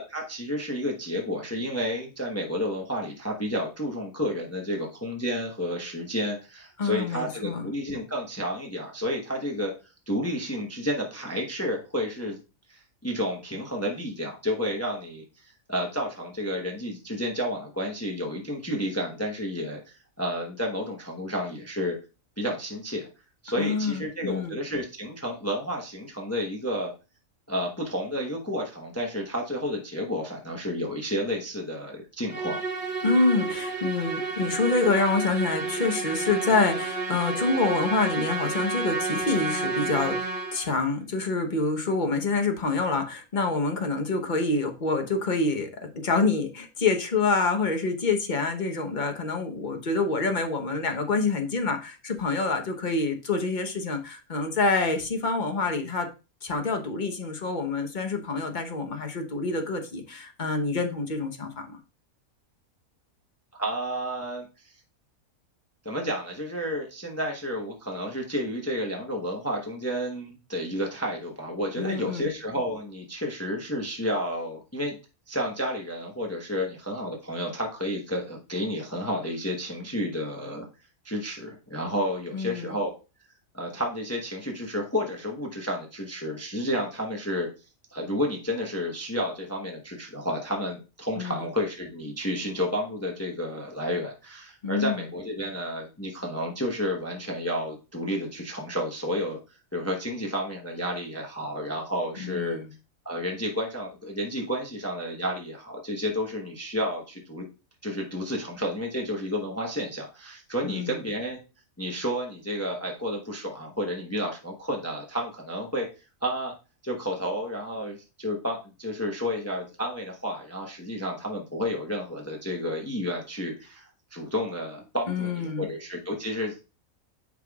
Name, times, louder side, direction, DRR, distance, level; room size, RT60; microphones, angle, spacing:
voice 1, 0.0-12.4 12.7-22.0 22.4-23.1 23.4-26.9 27.5-32.6 63.5-64.5 65.8-75.0 75.3-80.7 81.0-82.9 83.5-87.5 87.9-99.4 99.7-102.6 103.0-107.4 107.8-111.4 111.8-115.9 116.2-116.5 116.8-126.7, equal, 10° left, 1 dB, 0.9 m, -31 dB
voice 2, 6.8-7.7 23.6-24.6 33.0-40.2 40.5-56.1 56.4-61.8 71.8-72.3 82.3-82.8 91.2-91.5 94.6-95.0 102.2-102.7 110.6-111.0 125.1-125.7, left 3 dB, 35° left, 5 dB, 1.1 m, -27 dB
Musical instrument, 32.3-40.8, right 3 dB, 35° right, 1.0 m, -31 dB
8.4 x 5.7 x 2.4 m, 0.30 s
omnidirectional pair, 1.5 m